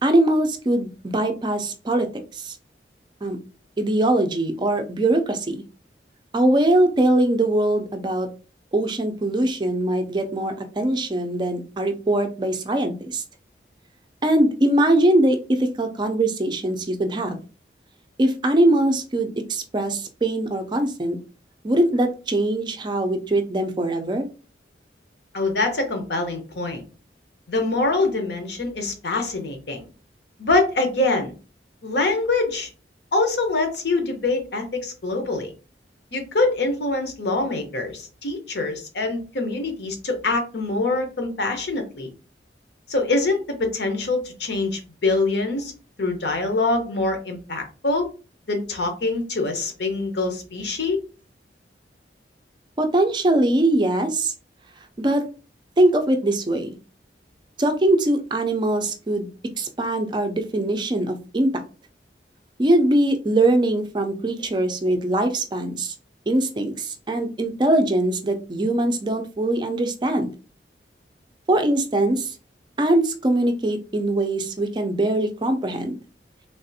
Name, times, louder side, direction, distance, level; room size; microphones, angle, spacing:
voice 1, 0.0-2.6 3.2-3.4 3.8-5.6 6.3-8.3 8.7-13.2 14.2-17.4 18.2-21.2 21.6-24.3 52.8-54.3 55.0-55.3 55.8-56.8 57.6-59.3 59.6-61.6 62.6-65.9 66.3-70.3 71.5-72.4 72.8-76.0, right 1 dB, 25° right, 0.4 m, -22 dB
voice 2, 25.3-26.8 27.5-29.8 30.4-31.3 31.8-32.7 33.1-35.5 36.1-42.1 42.9-45.7 46.0-48.1 48.5-51.0, left 3 dB, 70° left, 0.8 m, -24 dB
3.4 x 2.4 x 2.7 m
head